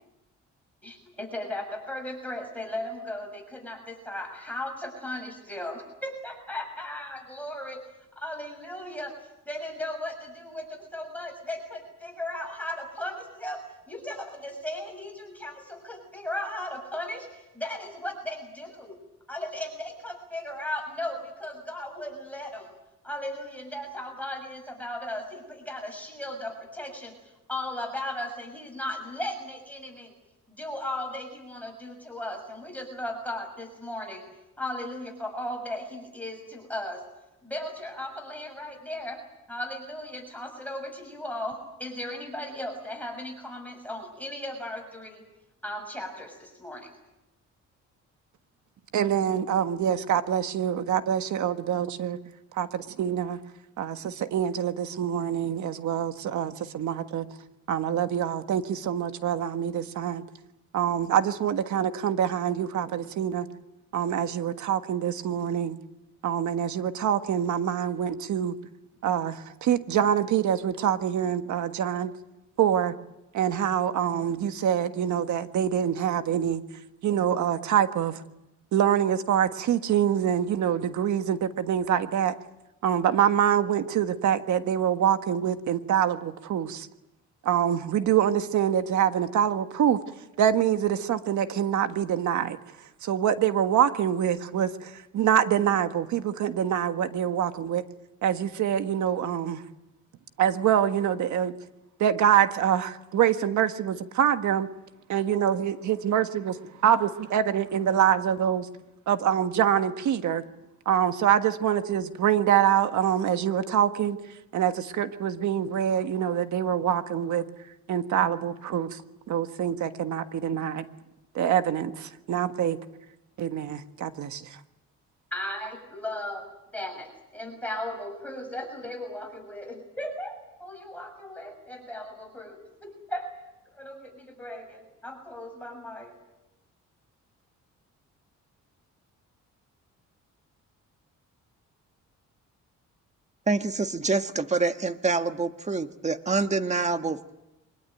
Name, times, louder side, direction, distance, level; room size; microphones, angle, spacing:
voice 1, 0.8-7.8 8.1-9.1 9.5-13.6 13.9-18.9 19.3-22.7 23.0-27.1 27.5-30.1 30.5-34.2 34.6-37.0 37.4-39.2 39.5-45.2 45.6-46.9 125.3-126.4 126.7-130.3 130.6-133.3 133.7-136.1, left 1 dB, 5° left, 6.7 m, -36 dB
voice 2, 48.9-52.2 52.6-53.4 53.8-57.3 57.7-60.2 60.7-63.5 63.9-65.8 66.2-68.6 69.0-72.1 72.6-72.9 73.3-76.6 77.0-78.1 78.7-82.3 82.8-86.9 87.4-90.0 90.4-92.6 93.0-97.8 98.2-99.6 100.4-101.5 102.0-104.7 105.1-108.7 109.1-110.4 110.8-114.2 114.5-117.4 117.9-119.0 119.3-120.9 121.3-122.8 123.4-124.6, right 9 dB, 75° right, 1.6 m, -25 dB
voice 3, 143.5-147.4, right 3 dB, 25° right, 1.5 m, -26 dB
24.0 x 21.0 x 9.2 m
cardioid pair, 90°, 30 cm